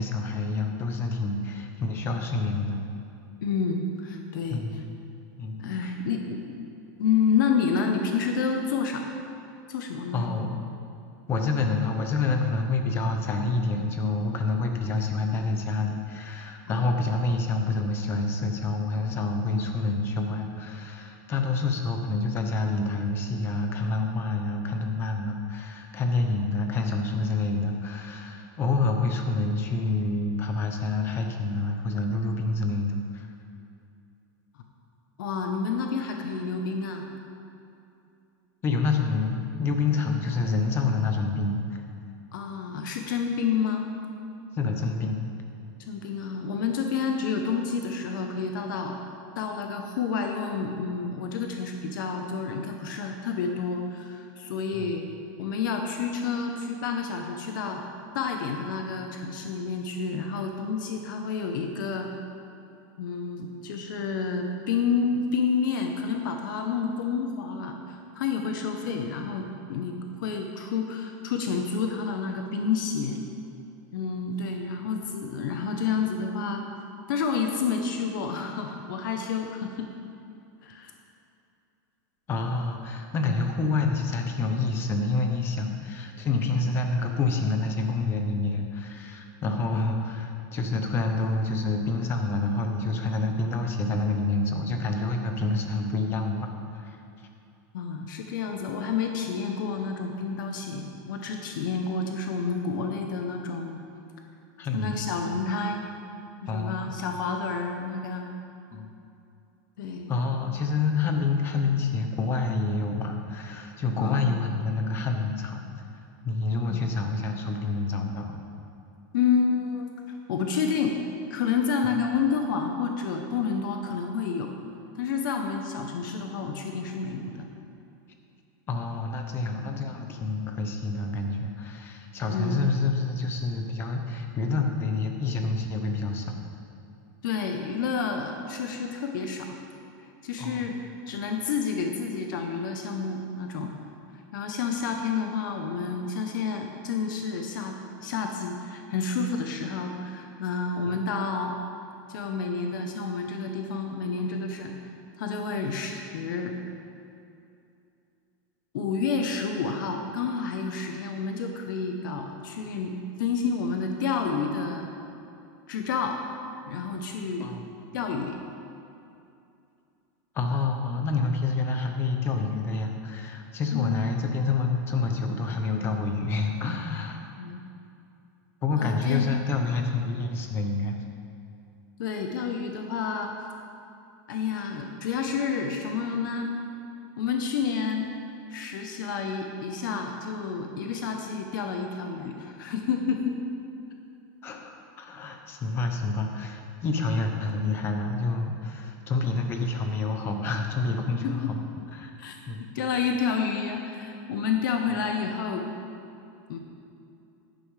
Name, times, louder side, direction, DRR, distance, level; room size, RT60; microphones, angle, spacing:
voice 1, 0.0-2.8 4.5-4.7 5.4-5.9 10.1-10.6 11.3-33.3 38.6-41.8 44.5-45.2 54.7-54.9 82.3-96.5 96.7-97.0 104.6-105.1 106.5-106.9 108.7-108.9 110.1-115.6 115.9-118.4 128.7-136.4 140.4-140.7 150.9-151.0 167.4-167.7 170.3-177.2 178.6-181.0 194.4-201.6 201.9-202.1 202.5-202.6, left 3 dB, 20° left, 4 dB, 0.7 m, -28 dB
voice 2, 3.4-4.8 5.6-6.7 7.0-9.1 9.7-10.2 35.2-37.0 42.3-43.8 45.9-49.0 49.4-55.1 55.4-57.8 58.1-62.1 63.0-73.2 73.9-76.6 77.1-79.9 80.6-80.9 97.7-103.8 104.7-105.9 106.4-108.3 109.8-110.1 114.0-114.4 116.7-116.8 119.1-119.9 120.3-120.9 121.3-124.5 125.0-127.5 132.3-132.5 137.2-139.6 140.2-140.8 141.1-143.7 144.3-151.5 152.1-154.8 155.2-156.5 158.7-162.9 163.2-164.9 165.7-166.2 166.7-167.5 167.9-168.4 173.7-174.0 177.4-177.7 178.8-179.3 182.0-183.3 184.3-186.6 187.2-188.1 188.5-193.4 201.2-201.4 202.2-202.3 202.7-205.7 206.5-206.6, left 5 dB, 85° left, 4 dB, 0.8 m, -29 dB
10.0 x 10.0 x 3.2 m, 2.6 s
supercardioid pair, 170°, 11 cm